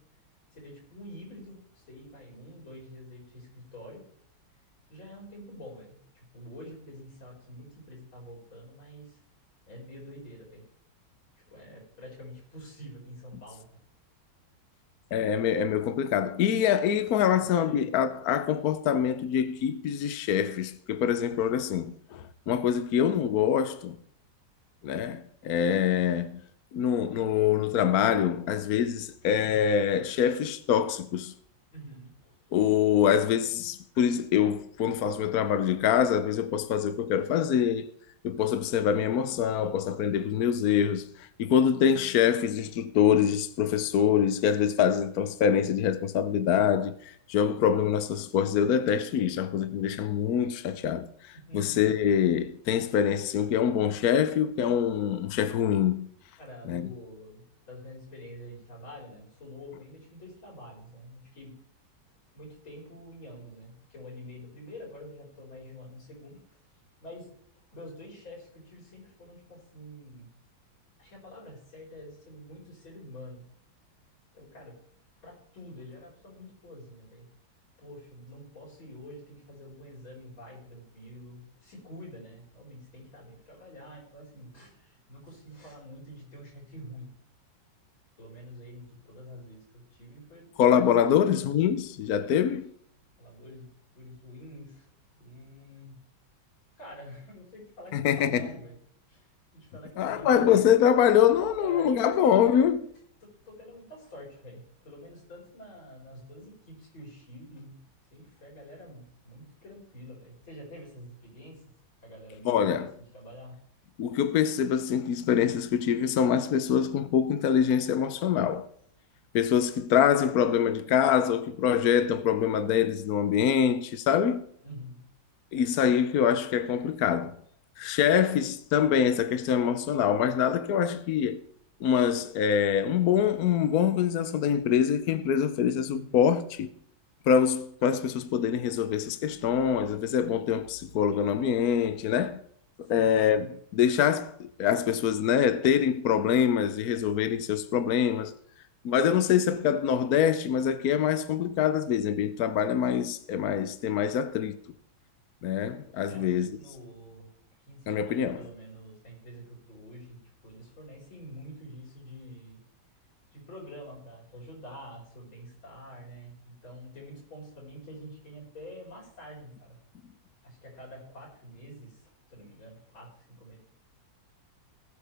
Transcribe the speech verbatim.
seria tipo um híbrido, você ir vai um, dois dias aí pro seu escritório, já é um tempo bom, velho. Tipo, hoje o presencial aqui, muitas empresas tá voltando, mas é meio doideira, velho. Tipo, é praticamente impossível aqui em São Paulo. É, é meio, é meio complicado. E, a- e com relação a, a- a comportamento de equipes e chefes, porque, por exemplo, olha assim, uma coisa que eu não gosto, né, é no, no, no trabalho, às vezes, é chefes tóxicos. Uhum. Ou às vezes, por isso, eu, quando faço meu trabalho de casa, às vezes eu posso fazer o que eu quero fazer, eu posso observar minha emoção, eu posso aprender com os meus erros. E quando tem chefes, instrutores, professores, que às vezes fazem transferência de responsabilidade, jogam o problema nas suas costas, eu detesto isso, é uma coisa que me deixa muito chateado. Uhum. Você tem experiência assim, o que é um bom chefe e o que é um, um chefe ruim, Cara, né? o, das minhas experiências aí de trabalho, né? Eu sou novo, ainda tive dois trabalhos, né? Eu fiquei muito tempo em ambos, né? Fiquei um ano e meio no primeiro, agora eu já estou mais de um ano no segundo. Mas meus dois chefes que eu tive sempre foram, tipo assim. Acho que a palavra certa é ser muito ser humano. Então, cara, pra tudo, ele era só muito boazinha, velho. Poxa, não posso ir hoje, tem que fazer algum exame, vai tranquilo. Se cuida, né? Realmente, você tem que estar bem pra trabalhar. Então, assim, não consigo falar muito de ter um chefe ruim. Pelo menos aí de todas as vezes que eu tive, foi Colaboradores ruins, já teve? faladores ruins. Hum, cara, não sei te falar que não, velho. Não te falar que Ah, mas não. você trabalhou num, num É, lugar bom, viu? tô, tô tendo muita sorte, velho. Pelo menos tanto na- nas duas equipes que eu estive, sempre foi a galera muito tranquila, velho. Você já teve essas experiências? A galera boa, Olha, assim, de trabalhar? o que eu percebo assim, que experiências que eu tive são mais pessoas com pouca inteligência emocional. Pessoas que trazem problema de casa ou que projetam o problema deles no ambiente, sabe? Uhum. Isso aí que eu acho que é complicado. Chefes também, essa questão emocional, mas nada que eu acho que umas, é, um bom, uma boa organização da empresa é que a empresa ofereça suporte para os, para as pessoas poderem resolver essas questões. Às vezes é bom ter um psicólogo no ambiente, né? É, deixar as, as pessoas, né, terem problemas e resolverem seus problemas. Mas eu não sei se é por causa do Nordeste, mas aqui é mais complicado às vezes. O ambiente de trabalho é mais, é mais, tem mais atrito, né? Às É, vezes, no, aqui em na São minha Paulo, opinião. pelo menos na empresa que eu tô hoje, tipo, eles fornecem muito disso de, de programa pra te ajudar, seu bem-estar, né? Então tem muitos pontos também que a gente ganha até massagem, cara. Acho que a cada quatro meses, se eu não me engano, quatro, cinco meses.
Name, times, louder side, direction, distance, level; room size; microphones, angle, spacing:
voice 1, 0.5-4.0 4.9-9.2 9.7-10.6 11.5-13.7 17.2-17.8 30.2-30.3 31.7-32.6 51.3-52.0 56.4-61.5 62.3-66.6 67.0-67.3 67.7-70.3 71.0-73.4 74.3-74.7 75.2-77.3 77.8-87.1 88.2-91.6 93.2-93.7 93.9-94.8 95.1-95.9 96.8-98.8 99.1-100.7 101.6-102.6 103.2-107.8 108.1-111.6 112.0-112.8 113.1-113.6 124.6-125.0 135.9-136.2 142.8-143.5 156.1-156.3 156.6-157.4 157.7-162.6 163.3-169.8 170.4-173.6, equal, 85° left, 5.6 m, -47 dB
voice 2, 15.1-24.0 24.8-26.4 26.7-31.3 32.5-37.9 38.2-56.1 56.7-56.9 90.6-92.7 97.9-98.5 100.0-102.8 112.4-112.9 114.0-118.7 119.3-124.4 125.5-127.3 127.8-131.4 131.8-136.7 137.3-142.4 142.9-148.3 148.8-154.6 155.4-156.5 157.9-158.4, left 8 dB, 60° left, 1.1 m, -25 dB
19.5 x 8.4 x 3.4 m
omnidirectional pair, 2.1 m